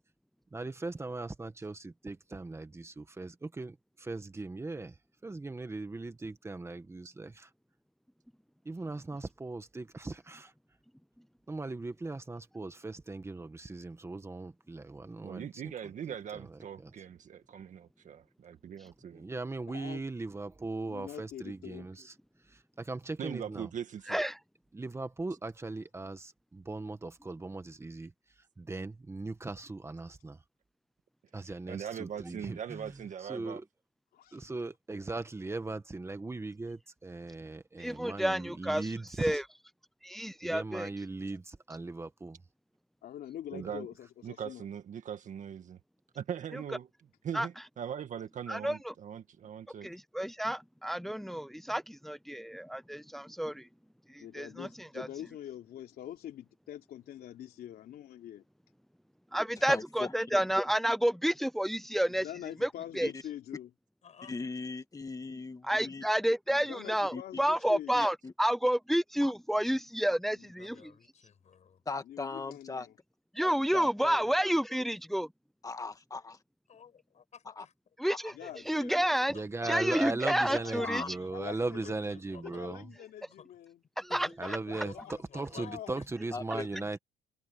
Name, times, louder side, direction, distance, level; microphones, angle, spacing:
voice 1, 0.5-5.0 5.2-7.5 8.7-10.5 11.5-16.9 19.1-22.1 22.5-23.7 24.7-28.1 28.6-30.4 31.3-33.7 34.3-39.4 40.4-42.4 43.6-43.7 79.3-82.9 84.4-84.9 85.3-87.0, right 3 dB, 15° right, 1.7 m, -39 dB
voice 2, 15.2-19.2 23.2-24.2 31.7-33.6 43.5-43.9 44.2-45.8 46.1-46.9 47.2-49.9, right 8 dB, 50° right, 1.6 m, -41 dB
voice 3, 19.7-20.0 20.9-21.9 34.1-34.4 43.0-44.7 54.2-58.4 62.2-63.7 65.3-65.5 66.6-67.9 70.4-70.8 72.0-72.9 78.3-79.1 80.5-81.0 81.3-83.8 84.4-85.1 85.5-86.0, left 11 dB, 65° left, 3.2 m, -45 dB
voice 4, 37.8-38.8 39.2-39.4 40.0-40.9 47.3-47.5 48.5-48.9 49.8-53.6 54.3-55.1 59.3-62.2 62.6-62.7 63.0-63.1 65.6-70.7 73.4-75.3 78.0-78.3 78.7-79.3 79.7-81.0 84.0-84.6, equal, ahead, 0.4 m, -30 dB
voice 5, 59.6-60.1 63.0-63.2 64.3-66.1 66.5-66.6 67.1-67.2 67.9-68.3 69.2-69.3 71.9-72.9 73.7-74.3 75.6-76.4 77.6-77.7 78.1-78.2 80.8-81.1 86.3-86.8, left 3 dB, 20° left, 2.0 m, -39 dB
voice 6, 64.0-64.5 70.4-71.8 76.7-77.7 78.3-78.6 79.3-79.5 79.8-80.5 81.0-81.5 81.8-82.6 83.4-83.5 84.1-84.4 84.7-86.1, left 7 dB, 40° left, 7.4 m, -55 dB
cardioid pair, 110°, 17 cm